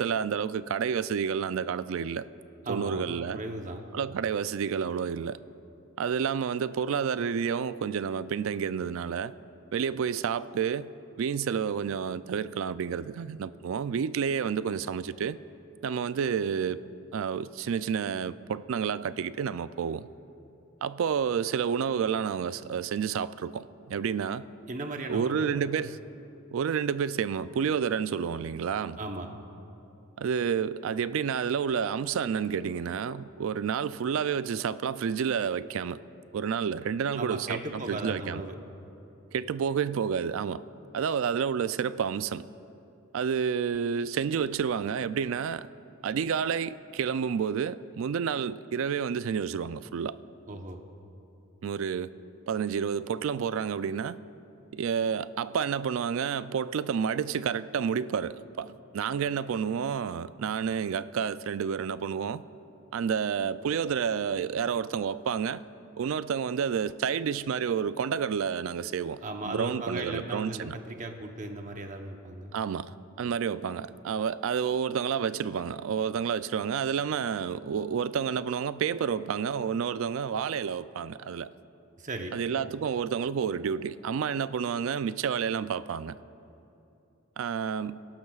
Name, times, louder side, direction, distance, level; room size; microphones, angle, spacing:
voice 1, 0.0-2.3 2.7-3.4 3.9-5.4 6.0-9.3 9.7-10.9 11.2-15.4 15.8-16.8 17.1-20.1 20.8-24.4 25.1-26.0 26.5-29.0 30.2-36.0 36.3-38.4 39.3-40.6 40.9-42.5 43.1-45.7 46.0-50.2 51.6-52.1 52.5-54.2 54.7-62.4 62.9-65.6 66.0-69.2 69.5-70.8 72.5-72.9 73.2-81.5 82.3-86.2 87.4-88.0, right 7 dB, 65° right, 0.3 m, -30 dB
voice 2, 2.6-3.1 3.3-3.8 24.7-25.6 29.0-29.4 37.2-38.6 50.5-50.8 69.2-72.5 82.0-82.4, right 2 dB, 35° right, 0.9 m, -36 dB
22.5 x 12.0 x 2.4 m
head